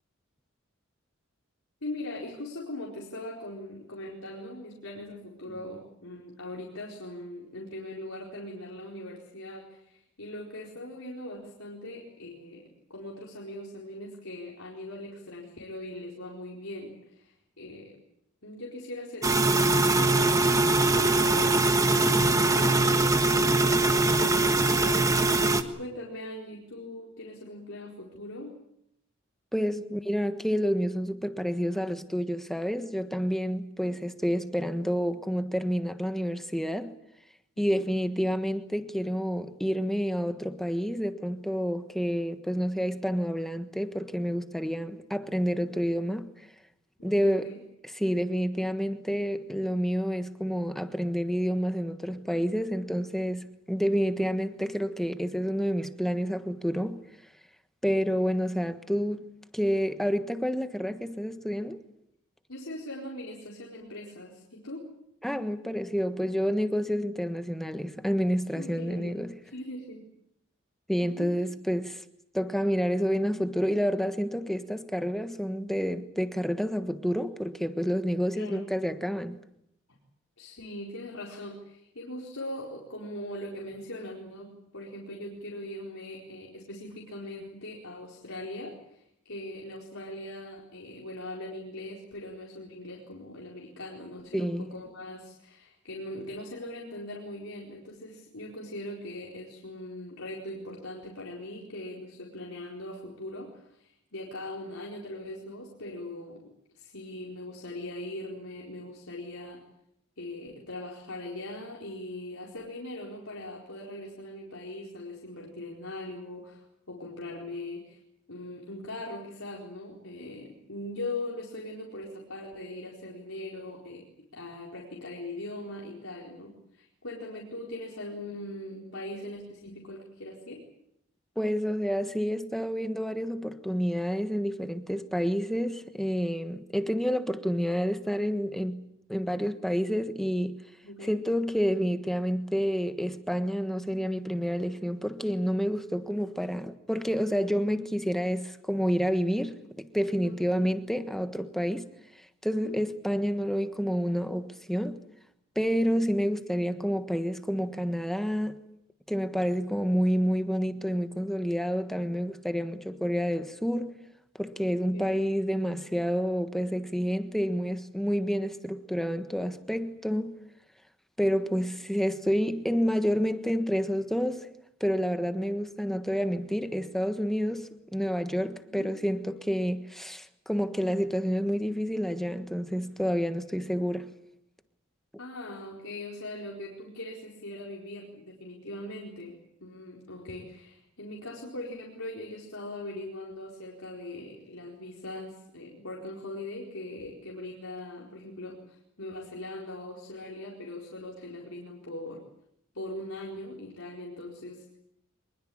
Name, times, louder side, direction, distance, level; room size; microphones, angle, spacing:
voice 1, 1.8-18.0 18.4-28.6 33.8-33.9 37.6-37.9 47.0-47.6 62.5-64.9 68.5-69.2 69.5-70.1 71.0-71.3 78.3-78.7 80.4-109.6 110.2-118.0 118.3-124.1 124.3-130.6 140.8-141.2 150.2-150.7 152.5-152.8 164.7-165.2 171.4-171.6 178.6-178.9 185.2-202.2 202.7-204.8, left 1 dB, 85° left, 4.4 m, -40 dB
sound 1, 19.2-25.6, right 2 dB, 15° right, 1.5 m, -22 dB
voice 2, 29.5-36.9 37.6-46.5 47.0-47.5 47.8-57.0 57.8-59.3 59.5-61.8 65.2-69.3 70.9-72.0 72.3-79.4 94.3-94.7 131.4-138.8 139.1-140.6 141.0-151.9 152.4-155.0 155.5-158.6 159.1-164.0 164.4-170.4 171.2-174.5 174.8-184.1, equal, ahead, 1.4 m, -29 dB
25.0 x 21.5 x 8.6 m
head